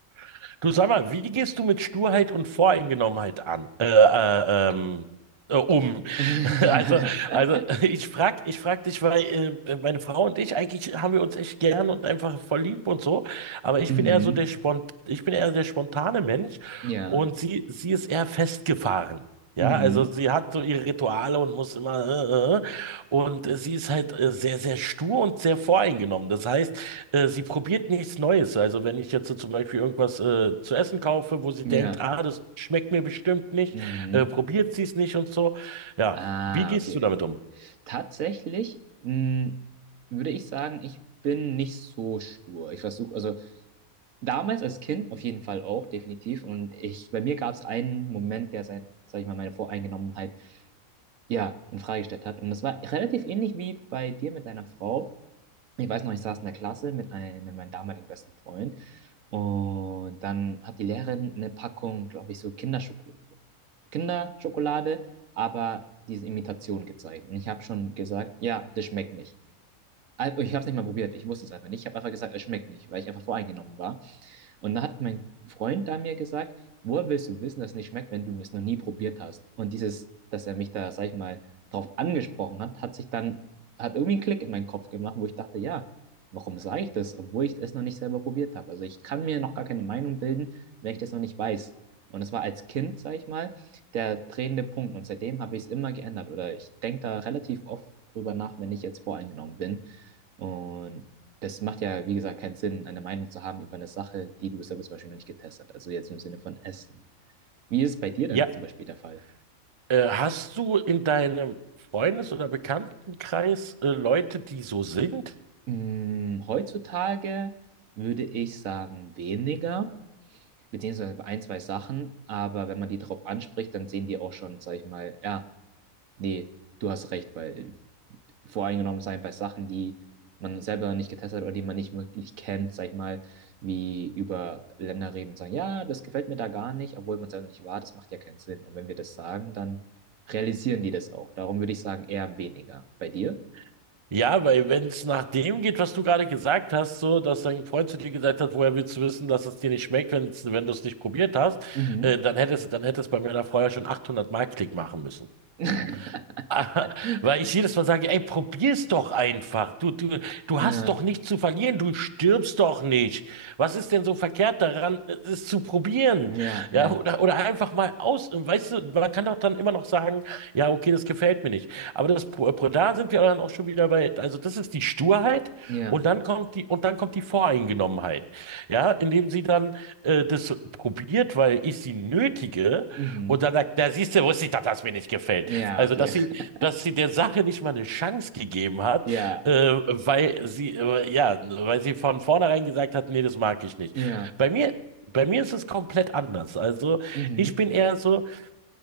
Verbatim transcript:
Du sag mal, wie gehst du mit Sturheit und Voreingenommenheit an, äh, äh, ähm, äh, um? Also, also ich frag, ich frag dich, weil äh, meine Frau und ich, eigentlich haben wir uns echt gern und einfach voll lieb und so, aber ich bin eher so der Mhm. Spont, ich bin eher der spontane Mensch Ja. und sie, sie ist eher festgefahren. Ja, also Mhm. sie hat so ihre Rituale und muss immer äh, äh, und äh, sie ist halt äh, sehr, sehr stur und sehr voreingenommen. Das heißt, äh, sie probiert nichts Neues. Also wenn ich jetzt so zum Beispiel irgendwas äh, zu essen kaufe, wo sie denkt, Ja. ah, das schmeckt mir bestimmt nicht, äh, Mhm. probiert sie es nicht und so. Ja, wie Ah, gehst du okay. damit um? Tatsächlich, mh, würde ich sagen, ich bin nicht so stur. Ich versuche, also damals als Kind auf jeden Fall auch, definitiv. Und ich, bei mir gab es einen Moment, der sein, sag ich mal, meine Voreingenommenheit ja, in Frage gestellt hat. Und das war relativ ähnlich wie bei dir mit deiner Frau. Ich weiß noch, ich saß in der Klasse mit, einem, mit meinem damaligen besten Freund. Und dann hat die Lehrerin eine Packung, glaube ich, so Kinderschokolade, Kinderschokolade, aber diese Imitation gezeigt. Und ich habe schon gesagt, ja, das schmeckt nicht. Also, ich habe es nicht mal probiert, ich wusste es einfach nicht. Ich habe einfach gesagt, es schmeckt nicht, weil ich einfach voreingenommen war. Und dann hat mein Freund da mir gesagt, woher willst du wissen, dass es nicht schmeckt, wenn du es noch nie probiert hast? Und dieses, dass er mich da, sag ich mal, drauf angesprochen hat, hat sich dann, hat irgendwie einen Klick in meinen Kopf gemacht, wo ich dachte, ja, warum sage ich das, obwohl ich es noch nicht selber probiert habe? Also ich kann mir noch gar keine Meinung bilden, wenn ich das noch nicht weiß. Und es war als Kind, sag ich mal, der drehende Punkt. Und seitdem habe ich es immer geändert. Oder ich denke da relativ oft drüber nach, wenn ich jetzt voreingenommen bin. Und das macht ja, wie gesagt, keinen Sinn, eine Meinung zu haben über eine Sache, die du selber zum Beispiel noch nicht getestet hast. Also jetzt im Sinne von Essen. Wie ist es bei dir Ja, dann zum Beispiel der Fall? äh, hast du in deinem Freundes- oder Bekanntenkreis äh, Leute, die so sind? Hm, heutzutage würde ich sagen weniger, beziehungsweise bei ein, zwei Sachen, aber wenn man die drauf anspricht, dann sehen die auch schon, sag ich mal, ja, nee, du hast recht, weil voreingenommen sein bei Sachen, die man selber nicht getestet hat oder die man nicht wirklich kennt, sag ich mal, wie über Länder reden und sagen, ja, das gefällt mir da gar nicht, obwohl man selber nicht war, das macht ja keinen Sinn. Und wenn wir das sagen, dann realisieren die das auch. Darum würde ich sagen, eher weniger. Bei dir? Ja, weil wenn es nach dem geht, was du gerade gesagt hast, so, dass dein Freund zu dir gesagt hat, woher willst du wissen, dass es dir nicht schmeckt, wenn, wenn du es nicht probiert hast, äh, Mhm. dann hätte es, dann hätte es bei meiner Frau ja schon achthundert Mark Klick machen müssen. Weil ich jedes Mal sage, ey, probier's doch einfach. Du, du, du hast Ja, doch nichts zu verlieren, du stirbst doch nicht. Was ist denn so verkehrt daran, es zu probieren? ja, Ja, ja. oder, oder einfach mal aus, weißt du, man kann doch dann immer noch sagen, ja, okay, das gefällt mir nicht. Aber das, Pro- Pro- da sind wir dann auch schon wieder bei, also das ist die Sturheit Ja, und dann kommt die, und dann kommt die Voreingenommenheit. Ja, indem sie dann äh, das probiert, weil ich sie nötige und mhm. dann sagt, da siehst du, wusste ich doch, dass mir nicht gefällt. Ja, Also, okay. dass sie, dass sie der Sache nicht mal eine Chance gegeben hat, Ja, äh, weil sie, äh, ja, weil sie von vornherein gesagt hat, nee, das mag ich nicht. ja, Bei mir, bei mir ist es komplett anders. Also, ich mhm. bin eher so.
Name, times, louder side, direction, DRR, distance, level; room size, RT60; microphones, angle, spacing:
voice 1, 0.2-5.0 5.5-14.8 15.1-19.2 19.6-36.2 36.5-37.4 108.3-108.5 109.9-111.5 111.9-115.2 144.1-155.2 156.5-194.7 195.1-198.4, right 6 dB, 50° right, 11 dB, 0.3 m, -25 dB
voice 2, 6.2-7.6 13.9-14.4 16.8-17.2 19.6-20.1 31.6-32.0 33.7-34.3 36.2-37.0 37.6-39.6 40.1-41.0 41.2-43.5 44.2-48.8 49.1-50.6 51.3-55.1 55.8-62.9 63.9-65.0 65.4-69.3 70.2-76.5 76.8-80.0 80.3-81.4 81.7-83.4 83.8-85.8 86.3-90.5 90.8-91.7 92.1-93.5 93.9-97.8 98.1-100.1 100.4-101.0 101.4-107.0 107.7-109.2 115.7-117.5 118.0-119.9 120.7-125.4 126.2-126.5 126.8-127.7 128.4-129.9 130.4-139.8 140.3-143.4 151.7-152.1 155.6-156.5 157.0-157.2 160.6-160.9 166.3-167.0 175.7-176.0 183.0-183.4 185.4-186.3 189.1-189.4 193.9-194.3 197.1-197.5, right 8 dB, 70° right, 11 dB, 1.2 m, -32 dB
23.5 x 8.2 x 5.2 m, 1.0 s
omnidirectional pair, 1.5 m